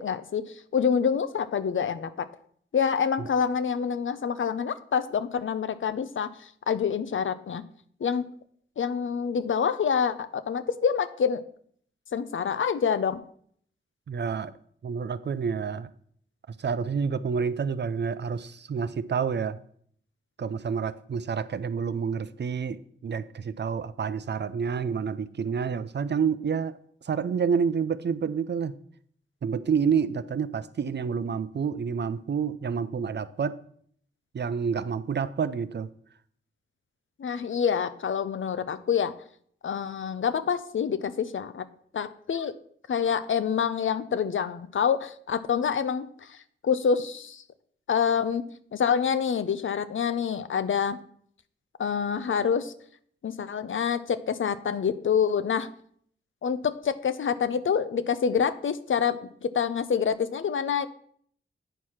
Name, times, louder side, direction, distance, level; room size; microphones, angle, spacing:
voice 1, 0.0-2.3 2.7-7.6 8.0-8.3 8.8-11.4 12.1-13.2 37.2-39.1 39.6-41.6 41.9-42.5 42.9-46.4 46.6-47.4 47.9-48.4 48.7-51.0 51.8-52.7 53.2-55.7 56.4-60.9, left 7 dB, 80° left, 0.7 m, -27 dB
voice 2, 14.1-14.5 14.8-15.9 16.6-19.6 20.4-26.8 27.0-28.7 29.4-33.6 34.3-35.9, right 6 dB, 60° right, 0.5 m, -28 dB
9.1 x 4.7 x 5.7 m
cardioid pair, 60°, 20 cm